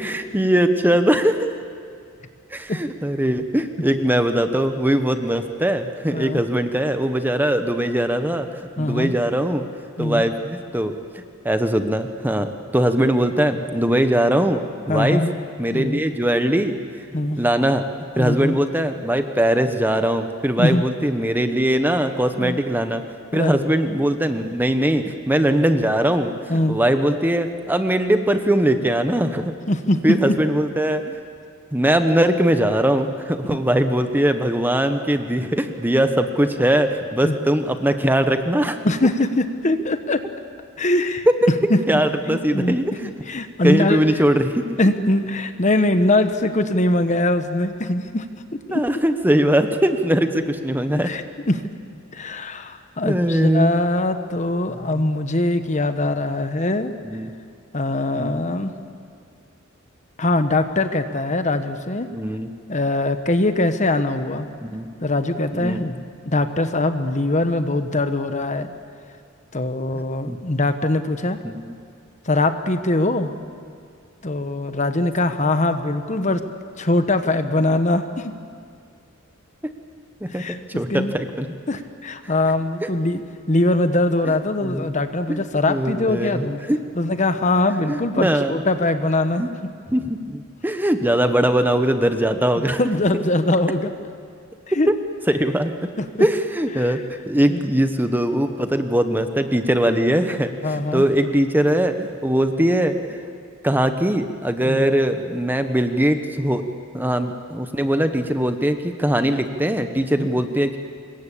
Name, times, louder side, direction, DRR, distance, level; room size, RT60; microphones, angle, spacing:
voice 1, 0.0-1.5 2.5-8.5 8.8-9.6 10.0-14.6 14.9-15.2 15.6-16.8 17.4-17.8 18.2-23.0 23.3-29.5 30.0-31.2 31.7-38.8 41.3-41.4 41.9-42.9 43.6-44.8 48.7-51.1 53.0-53.7 54.9-55.0 57.0-57.3 58.2-58.4 62.1-62.5 64.6-64.9 65.5-65.8 70.3-70.4 71.4-71.7 79.6-79.7 80.2-80.4 80.8-81.5 84.6-84.9 85.3-85.4 85.7-86.8 87.9-88.5 89.4-89.5 89.9-92.8 95.3-95.9 96.2-97.0 97.3-103.2 103.6-106.6 106.9-110.8, right 1 dB, 10° right, 8 dB, 1.1 m, -21 dB
voice 2, 8.8-9.1 10.0-10.2 14.9-15.3 15.7-16.0 17.1-17.4 18.2-18.6 20.6-20.8 22.4-22.6 23.3-23.6 26.5-26.8 29.7-30.2 33.5-33.6 37.2-37.4 38.8-40.2 40.8-41.3 41.7-42.7 43.0-44.0 44.8-48.3 48.7-48.8 51.0-51.6 52.1-56.9 57.7-58.7 60.2-62.1 62.7-64.5 65.0-68.7 69.5-71.4 72.2-73.3 74.2-76.4 76.8-78.3 80.3-81.1 81.7-83.2 83.5-86.6 86.9-89.4 92.5-93.9 94.8-94.9 96.0-96.1 96.8-97.0 97.5-97.6 100.6-101.0 104.6-104.9 110.2-110.3, left 2 dB, 35° left, 9 dB, 1.1 m, -22 dB
25.5 x 22.0 x 8.5 m, 2.3 s
head